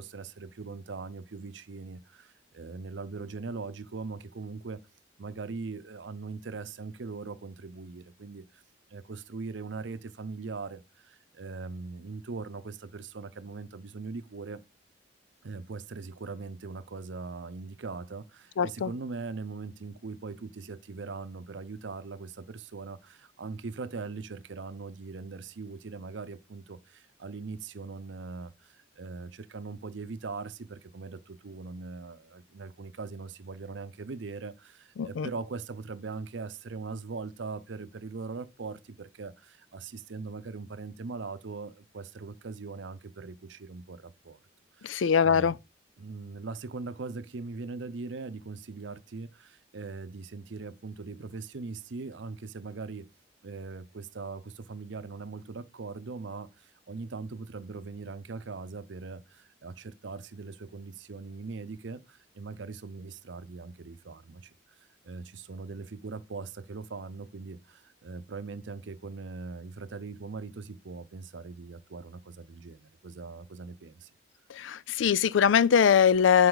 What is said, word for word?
Possono essere più lontani o più vicini, ehm, nell'albero genealogico, ma che comunque magari, ehm, hanno interesse anche loro a contribuire. Quindi, ehm, costruire una rete familiare, ehm, intorno a questa persona che al momento ha bisogno di cure, ehm, può essere sicuramente una cosa indicata e Certo. secondo me nel momento in cui poi tutti si attiveranno per aiutarla questa persona, anche i fratelli cercheranno di rendersi utile, magari appunto all'inizio non ehm, cercando un po' di evitarsi perché come hai detto tu non eh, in alcuni casi non si vogliono neanche vedere, ehm, Mh-mh. però questa potrebbe anche essere una svolta per per i loro rapporti perché assistendo magari un parente malato può essere l'occasione anche per ricucire un po' il rapporto. Sì, è Ehm, vero. mhmm, la seconda cosa che mi viene da dire è di consigliarti, ehm, di sentire appunto dei professionisti, anche se magari, ehm, questa questo familiare non è molto d'accordo, ma ogni tanto potrebbero venire anche a casa per accertarsi delle sue condizioni mediche e magari somministrargli anche dei farmaci. Ehm, ci sono delle figure apposta che lo fanno, quindi, ehm, probabilmente anche con eh, i fratelli di tuo marito si può pensare di attuare una cosa del genere. Cosa cosa ne pensi? Sì, sicuramente il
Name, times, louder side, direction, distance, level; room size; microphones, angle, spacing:
voice 1, 0.0-4.8 5.2-8.6 8.9-14.6 15.4-44.4 44.8-45.6 46.0-53.1 53.4-64.5 65.0-74.1, right 4 dB, 75° right, 0.6 m, -40 dB
voice 2, 18.6-18.9 35.0-35.3 44.8-45.6 74.5-76.5, left 7 dB, 85° left, 0.4 m, -22 dB
7.9 x 5.3 x 3.9 m
head